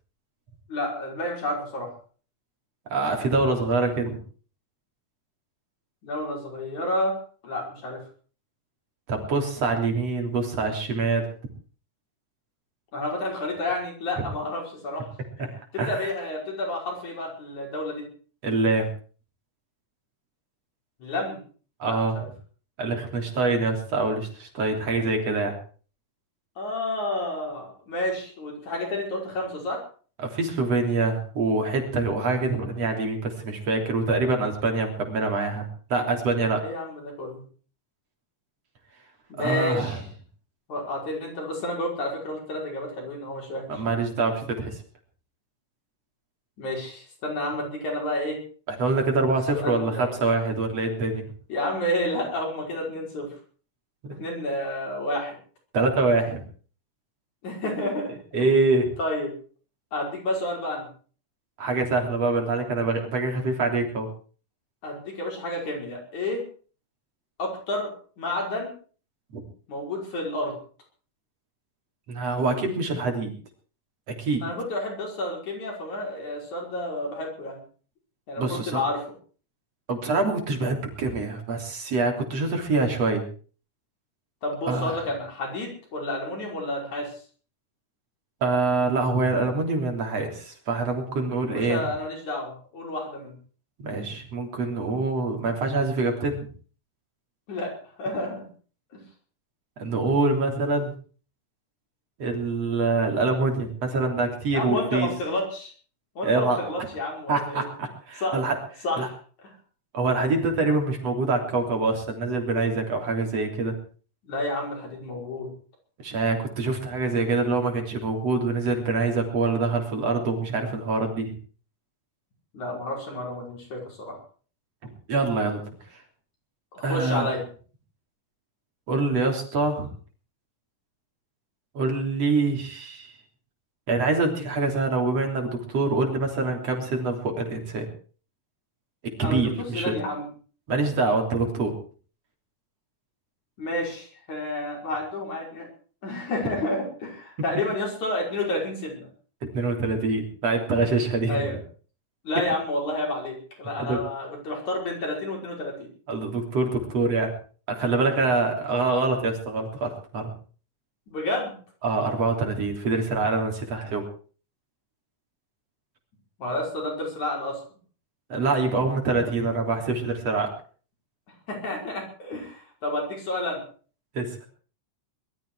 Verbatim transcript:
لا الباقي مش عارفه صراحة. آه في دولة صغيرة كده. دولة صغيرة، لا مش عارفها. طب بص على اليمين، بص على الشمال. انا فاتح الخريطة يعني، لا ما اعرفش صراحة. تبدأ بإيه؟ بتبدأ بقى حرف ايه بقى الدولة دي؟ اللام. لم. لا مش اه. عارفها. ليخنشتاين يا اسطى، او ليشتنشتاين، حاجة زي كده يعني. اه ماشي، وفي حاجة تانية انت قلت خمسة صح؟ في سلوفينيا وحتة وحاجة كده تانية على اليمين بس مش فاكر، وتقريبا اسبانيا مكملة معاها. لا اسبانيا ايه يا لا. عم ده كله؟ ماشي. اه. وقعتني انت، بس انا جاوبت على فكرة، قلت ثلاث اجابات حلوين، هو مش وحش. ماليش دعوة، مش هتتحسب. ماشي استنى يا عم اديك انا بقى ايه. احنا قلنا كده أربعة صفر ولا سؤال. خمسة واحد ولا ايه الدنيا؟ يا عم ايه، لا هما كده اتنين صفر. اتنين آه، واحد. تلاتة واحد. ايه. طيب هديك بقى سؤال بقى انا. حاجة سهلة بقى بالله عليك، انا بغ- باجي خفيف عليك اهو. هديك يا باشا حاجة كيمياء. ايه اكتر معدن موجود في الارض؟ هو اكيد مش الحديد. انا اكيد. كنت بحب بس الكيمياء، فما السؤال ده بحبه يعني. يعني بص المفروض تبقى بص- عارفه. بصراحة ما كنتش بحب الكيمياء، بس يعني كنت شاطر فيها شوية. طب بص اقول لك آه. انا، حديد ولا الومنيوم ولا نحاس؟ آه لا، هو يا الألمونيوم يا النحاس، فاحنا ممكن نقول يا باشا انا ايه. ماليش دعوة، قول واحدة منهم. ماشي، ممكن نقول ما ينفعش احذف إجابتين. لا. نقول مثلا ال- الألمونيوم مثلا، ده يا كتير عم وانت ما ورخيص. بتغلطش، وانت ما اوعى. بتغلطش يا عم ولا ايه؟ صح الح... الح... صح. هو الحديد ده تقريبا مش موجود على الكوكب أصلا، نازل بنيزك أو حاجة زي كده. لا يا عم الحديد موجود. مش عارف، كنت شفت حاجة زي كده اللي هو ما كانش موجود ونزل بنيزك هو اللي دخل في الأرض، ومش عارف الحوارات دي. لا ما اعرفش المعلومة دي، مش فاكر الصراحة. يلا يلا. خش عليا. آه. قول لي يا اسطى. قول لي. يعني عايز اديك حاجة سهلة، وبما انك دكتور قول لي مثلا كام سنة في بق الإنسان انا مش دكتور الكبير، مش. سنان يا عم. ماليش دعوة، انت دكتور. ماشي آه، ما عندهم عادي يعني. تقريبا يا اسطى اتنين وتلاتين سنة. اتنين وتلاتين؟ لا انت غشاشها دي. ايوه. لا يا عم والله عيب عليك، لا دك- انا كنت محتار بين تلاتين و اتنين وتلاتين. دكتور دكتور يعني، خلي بالك انا. آه غلط يا اسطى، غلط غلط غلط. بجد. اه أربعة وتلاتين في درس العالم، أنا نسيت احسبه. ما هو يا اسطى ده الدرس العقل اصلا. لا يبقى هم تلاتين، انا ما بحسبش درس العقل. طب اديك سؤال انا. اسأل.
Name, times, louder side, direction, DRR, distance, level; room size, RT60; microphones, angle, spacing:
voice 1, 0.7-1.9 6.0-8.0 12.9-15.1 15.4-15.5 15.8-18.1 21.0-21.4 21.8-22.3 26.6-29.8 36.6-37.4 39.3-40.0 40.7-43.8 46.6-48.4 49.5-50.2 51.5-53.4 54.2-55.4 57.4-58.5 59.0-59.3 59.9-60.9 64.8-66.4 67.4-67.9 68.2-68.7 69.7-70.6 74.4-77.6 78.3-79.0 84.4-87.2 91.5-93.4 97.5-98.5 98.9-99.0 104.5-105.7 106.2-107.7 108.2-108.4 108.8-109.1 114.2-115.5 122.5-124.2 126.7-127.4 139.2-140.3 143.6-145.7 146.0-149.1 151.3-151.6 152.2-155.9 161.1-161.6 166.4-167.6 171.5-173.6, left 1 dB, 70° left, 0 dB, 6.9 m, -30 dB
voice 2, 2.9-4.2 9.1-11.3 14.2-14.3 15.8-16.1 18.4-18.9 21.8-22.2 22.8-25.6 30.2-36.6 39.4-40.0 43.7-44.8 48.7-51.2 54.0-54.2 55.7-56.4 58.3-58.9 61.6-64.1 72.1-73.3 74.1-74.4 78.4-78.8 79.9-83.2 84.7-84.9 88.4-91.9 93.8-96.4 99.8-100.9 102.2-105.1 106.2-106.6 107.3-108.6 109.0-109.1 109.9-113.8 116.0-121.3 125.1-125.6 126.8-127.3 128.9-129.9 131.7-133.1 133.9-137.9 139.2-139.9 140.7-141.7 149.5-151.6 153.8-154.0 156.1-157.3 157.7-160.3 161.8-164.0 168.3-170.5 174.1-174.3, right 3 dB, 55° right, 3 dB, 4.5 m, -25 dB
21.5 x 13.5 x 4.8 m, 0.41 s
omnidirectional pair, 3.5 m